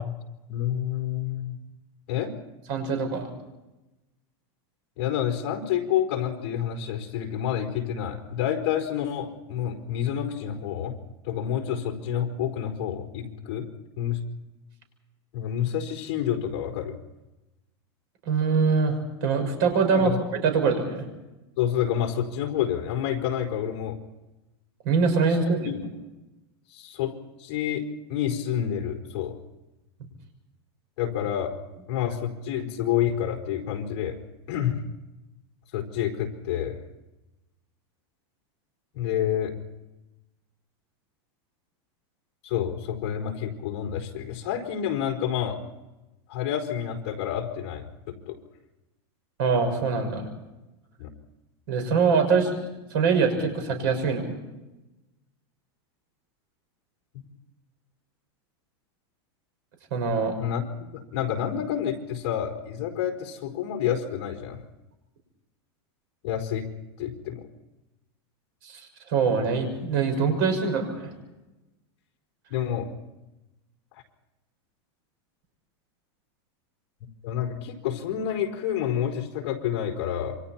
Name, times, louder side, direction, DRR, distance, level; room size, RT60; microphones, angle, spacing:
voice 1, 0.5-1.6 2.1-2.3 5.0-10.9 11.2-13.7 14.0-14.2 15.3-16.9 19.9-20.2 21.6-24.0 25.7-25.8 26.7-27.1 27.4-27.8 28.1-29.3 31.0-31.5 31.9-34.1 34.5-34.8 35.7-36.8 38.9-39.5 42.4-45.6 46.3-48.4 51.0-51.1 52.5-52.6 60.4-64.6 66.2-66.7 67.0-67.4 72.5-72.9 77.2-80.4, left 10 dB, 45° left, 1 dB, 4.4 m, -28 dB
voice 2, 2.7-3.3 18.2-21.1 24.8-25.7 49.4-50.3 51.7-52.5 52.9-54.4 59.9-60.4 68.6-71.1, right 5 dB, 55° right, 6 dB, 6.1 m, -24 dB
28.0 x 24.5 x 4.4 m, 1.0 s
supercardioid pair, 175°, 14 cm